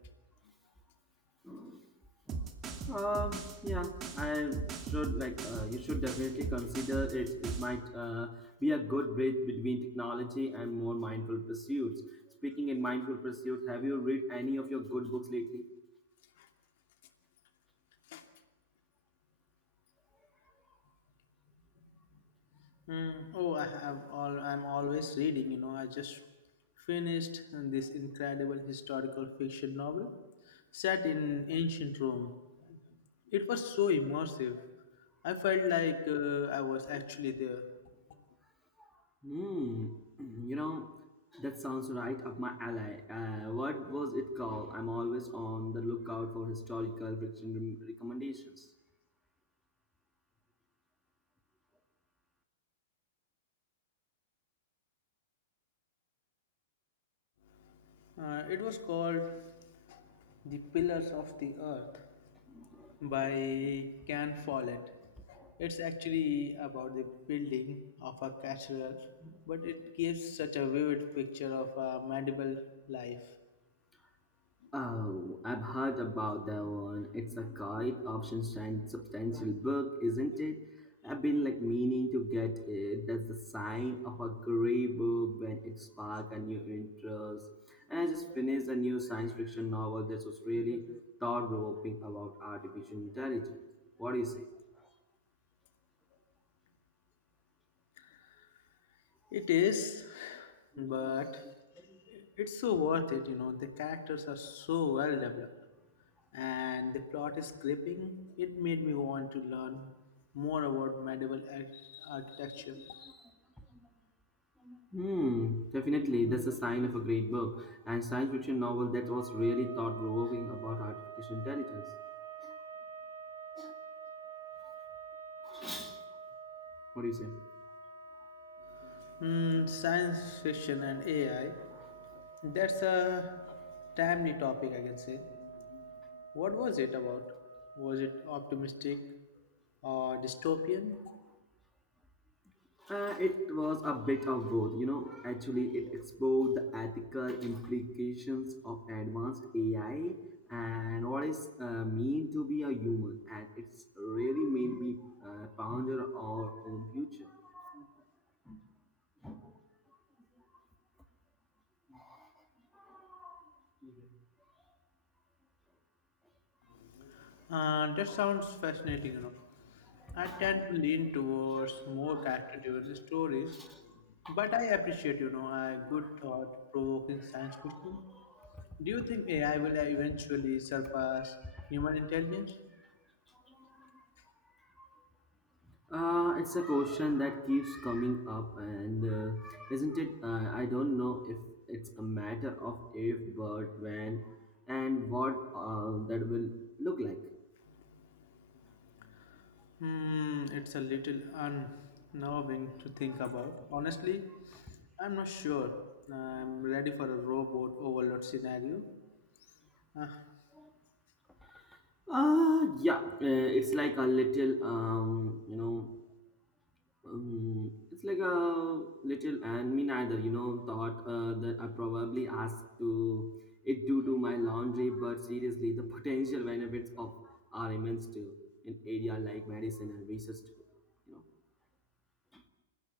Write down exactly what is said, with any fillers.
Uh, yeah, I should like uh, you should definitely consider it. It might uh, be a good bridge between technology and more mindful pursuits. Speaking in mindful pursuits, have you read any of your good books lately? Hmm. Oh, I have all. I'm always reading. You know, I just finished this incredible historical fiction novel set in ancient Rome. It was so immersive. I felt like uh, I was actually there. Hmm, you know, that sounds right up my alley. Uh, what was it called? I'm always on the lookout for historical fiction rem- recommendations. Uh, it was called "The Pillars of the Earth" by Can Follett. It's actually about the building of a cathedral, but it gives such a vivid picture of a medieval life. Oh, I've heard about that one. It's a quite options and substantial book, isn't it? I've been like meaning to get it. That's the sign of a great book when it sparks a new interest. And I just finished a new science fiction novel that was really thought provoking about artificial intelligence. What do you say? It is, but it's so worth it, you know. The characters are so well developed and the plot is gripping. It made me want to learn more about medieval ar- architecture. Hmm, definitely. That's a sign of a great book and science fiction novel that was really thought provoking about artificial intelligence. What do you say? Hmm, science fiction and A I. That's a timely topic, I can say. What was it about? Was it optimistic or dystopian? Uh, it was a bit of both, you know. Actually, it explored the ethical implications of advanced A I and what is uh, mean to be a human, and it's really made me uh, ponder our own future. Uh, that sounds fascinating, you know. I tend to lean towards more character-driven stories, but I appreciate, you know, a good thought-provoking science fiction. Do you think A I will eventually surpass human intelligence? Uh, it's a question that keeps coming up, and uh, isn't it? Uh, I don't know if it's a matter of if, but when, and what uh, that will look like. Hmm, it's a little unnerving to think about. Honestly, I'm not sure I'm ready for a robot overload scenario. Uh, Uh, yeah, uh, it's like a little, um, you know, um, it's like a little, and me neither, you know, thought uh, that I probably asked to it to do my laundry, but seriously, the potential benefits of are immense too in area like medicine and research too, you know.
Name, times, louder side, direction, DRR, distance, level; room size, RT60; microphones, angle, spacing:
voice 1, 1.4-1.8 2.3-2.5 2.9-12.0 12.4-15.6 39.2-40.9 41.3-48.7 62.5-62.9 65.3-65.5 69.2-69.3 74.7-80.6 81.0-87.4 87.7-93.6 94.0-94.4 100.7-101.2 101.8-102.0 112.7-113.3 114.6-121.8 122.4-122.6 123.5-123.7 125.4-126.0 127.0-127.4 131.8-131.9 142.8-150.2 150.5-153.7 154.0-157.9 158.5-158.6 159.2-159.5 161.9-162.3 162.7-163.4 163.8-164.1 170.0-170.5 171.6-171.7 172.1-172.3 174.2-174.4 175.9-176.1 177.3-178.7 181.6-181.7 183.3-184.0 184.8-185.0 185.9-194.4 194.7-197.2 210.5-210.7 211.5-211.8 212.1-216.0 217.0-223.4 223.6-228.3 228.6-230.4 231.1-231.2 232.3-232.4, left 1 dB, ahead, 4 dB, 2.2 m, -35 dB
sound 1, 2.3-7.7, right 5 dB, 25° right, 2.8 m, -38 dB
voice 2, 22.9-26.2 26.8-30.1 30.5-32.3 32.6-32.8 33.3-34.6 35.2-37.6 58.2-59.5 59.9-60.0 60.4-62.1 63.0-64.8 65.3-69.0 69.5-72.6 72.9-73.2 98.0-98.3 99.3-100.5 100.8-101.4 102.1-105.5 106.3-109.9 110.3-113.1 128.7-133.7 133.9-137.2 137.8-139.0 139.8-140.9 166.8-169.3 169.6-169.9 170.1-173.9 174.3-178.0 178.8-181.3 181.7-182.6 197.7-198.0 198.6-199.4 199.8-201.9 202.1-205.8 206.1-208.9 209.9-210.2, left 7 dB, 50° left, 6 dB, 2.6 m, -35 dB
sound 2, 118.9-138.6, right 6 dB, 75° right, 5.8 m, -48 dB
28.0 x 16.0 x 8.7 m, 1.1 s
figure-of-eight pair, 100°, 0 cm